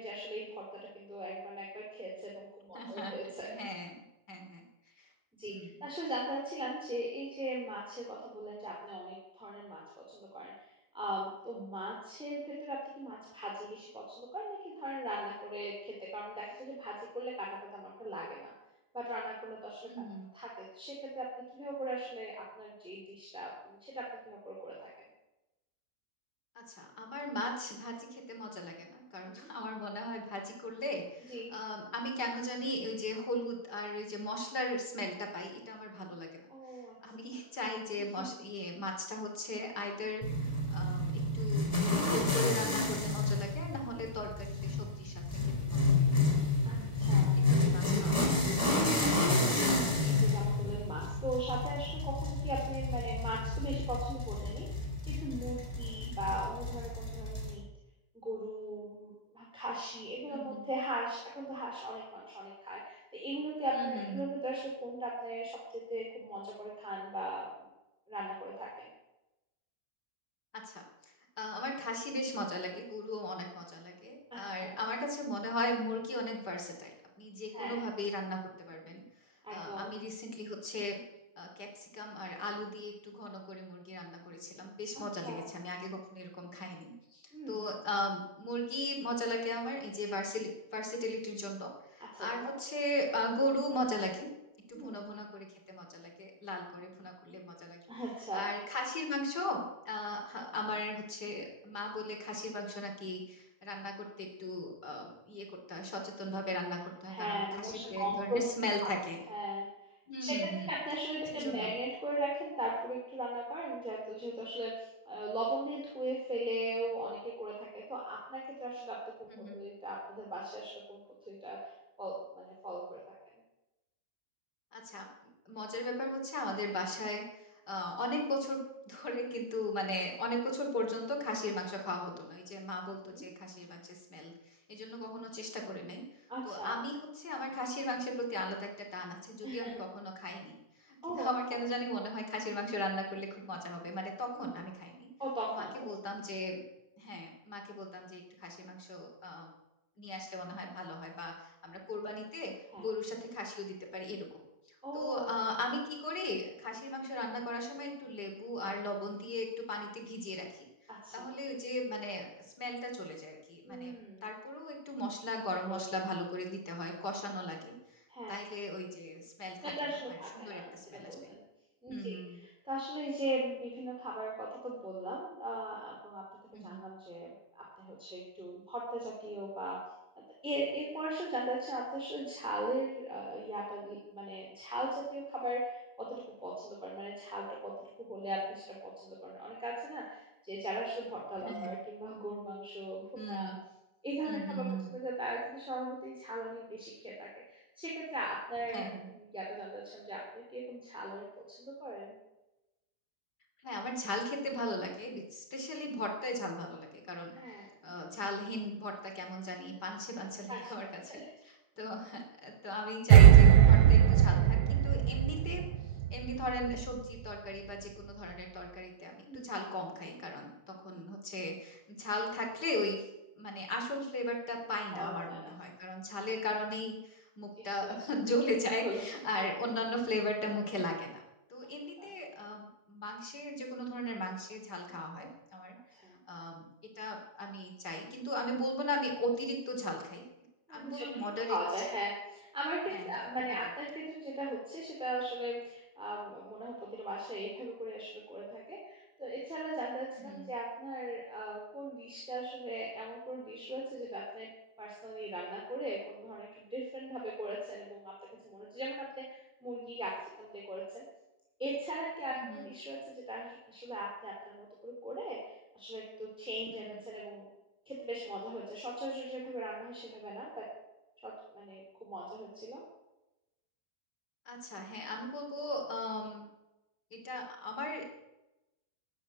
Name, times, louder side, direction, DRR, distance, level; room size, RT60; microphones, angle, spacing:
voice 1, 0.0-3.5 5.4-5.5 5.8-9.8 10.1-18.5 18.9-19.9 20.3-21.3 21.5-24.9 29.2-29.5 31.3-31.5 36.5-37.0 38.2-38.4 43.9-44.2 46.6-47.4 49.0-54.7 55.0-57.6 58.2-67.5 68.1-68.7 74.3-74.8 77.5-77.8 79.4-79.9 84.9-85.5 87.3-87.8 92.0-92.5 94.7-95.1 97.9-98.5 107.1-108.4 108.8-108.9 109.3-109.7 110.2-110.4 110.7-121.0 121.3-123.1 133.1-133.3 136.3-136.8 139.4-139.8 141.0-141.6 144.4-144.5 145.2-145.7 152.7-152.8 154.8-155.3 160.9-161.3 163.6-164.2 165.7-165.8 168.1-168.3 169.6-171.4 171.8-176.2 176.6-177.3 177.5-179.8 180.1-187.7 188.0-193.5 194.0-202.1 207.3-207.7 210.5-211.3 219.3-219.4 224.9-225.5 227.6-227.9 228.8-229.0 232.0-232.1 236.0-236.1 240.7-241.1 241.5-254.5 254.8-258.1 258.4-261.0 261.6-267.5 267.9-270.6 271.2-272.8, right 1 dB, 5° right, -2 dB, 3.2 m, -39 dB
voice 2, 2.7-3.2 3.5-4.7 5.0-5.1 5.5-5.8 19.9-20.3 26.6-36.5 36.7-46.2 47.4-48.5 56.0-56.1 60.3-60.6 63.7-64.3 70.5-70.8 71.4-76.9 77.2-79.0 79.5-81.0 81.4-94.3 94.7-97.8 98.3-109.2 110.1-110.7 111.3-111.7 119.3-119.7 124.7-136.0 136.4-145.1 145.5-146.6 147.0-149.5 150.0-154.4 154.9-160.7 161.1-162.3 162.6-163.9 164.2-168.0 168.3-171.3 171.9-172.4 176.5-176.9 191.4-191.8 193.2-193.6 194.2-194.9 198.7-199.1 203.6-207.4 207.8-215.6 216.1-223.0 223.4-231.2 231.5-235.8 236.3-236.7 237.0-240.2 240.7-241.6 242.9-243.1 243.5-243.6 250.2-250.5 262.3-262.7 266.7-267.0 274.5-276.5 277.1-278.1, left 1 dB, 80° left, 3 dB, 3.6 m, -38 dB
sound 1, 40.2-57.5, left 2 dB, 20° left, 3.0 m, -30 dB
sound 2, 213.1-216.3 216.6-216.8, right 10 dB, 75° right, 1.2 m, -20 dB
13.0 x 10.0 x 8.4 m, 0.93 s
omnidirectional pair, 1.7 m